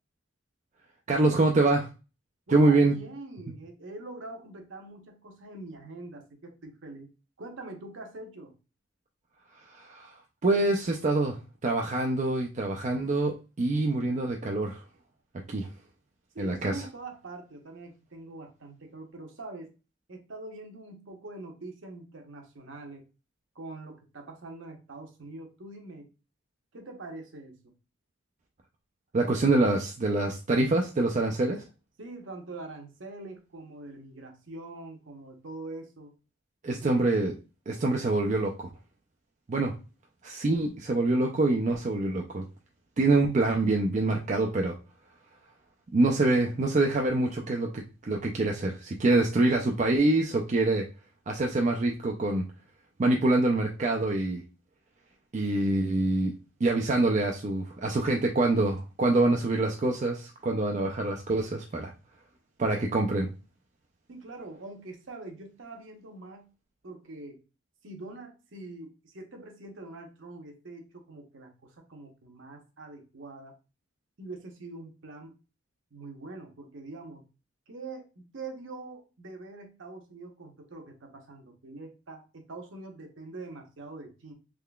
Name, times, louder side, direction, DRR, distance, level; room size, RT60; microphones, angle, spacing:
voice 1, 1.1-1.9 2.5-2.9 9.7-10.2 10.4-14.8 15.5-15.7 16.4-16.8 29.1-31.6 36.6-37.3 37.7-38.7 39.5-39.7 40.2-42.4 43.0-44.8 45.9-50.9 51.3-52.4 53.0-54.4 55.3-56.3 56.6-61.9 62.6-63.3, right 2 dB, 35° right, 1 dB, 0.4 m, -25 dB
voice 2, 2.5-7.1 7.4-8.5 16.3-19.7 20.1-23.1 23.5-26.1 26.7-27.7 32.0-36.1 64.1-66.5 66.8-67.4 67.8-73.5 74.2-75.3 75.9-77.3 77.7-84.3, right 2 dB, 60° right, 3 dB, 0.9 m, -44 dB
3.7 x 3.2 x 2.2 m, 0.32 s
head